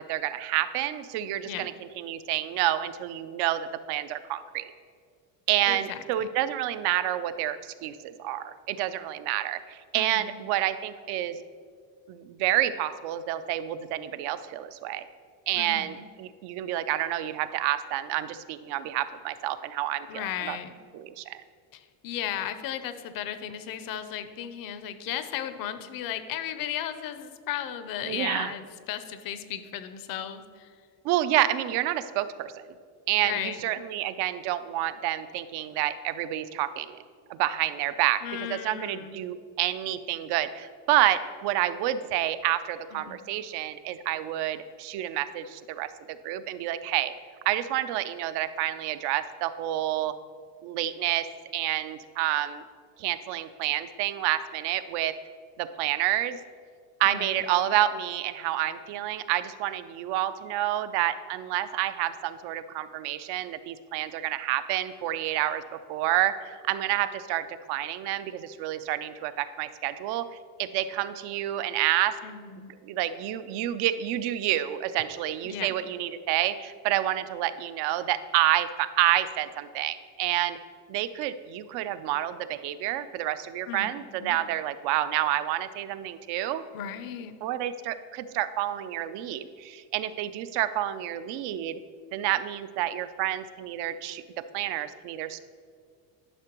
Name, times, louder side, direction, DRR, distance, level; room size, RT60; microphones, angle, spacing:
voice 1, 0.0-4.7 5.5-11.4 12.1-15.1 15.5-20.6 20.9-21.4 28.0-28.5 31.0-32.6 33.1-37.0 37.3-38.2 38.5-45.9 46.2-47.1 47.5-50.1 50.6-51.3 51.5-52.6 53.0-55.1 55.6-56.4 57.0-70.3 70.6-72.2 72.8-80.6 80.9-86.6 87.4-91.8 92.1-94.2 94.5-95.5, right 13 dB, 65° right, 13 dB, 0.5 m, -29 dB
voice 2, 5.7-6.3 9.9-10.4 15.6-16.1 20.1-20.8 21.7-30.8 33.2-33.9 38.2-39.2 42.9-43.2 57.1-57.4 72.2-72.7 75.4-75.8 83.7-83.9 84.2-84.4 86.7-87.3, left 10 dB, 55° left, 11 dB, 0.6 m, -35 dB
11.0 x 5.8 x 2.9 m, 2.1 s
cardioid pair, 135°, 43 cm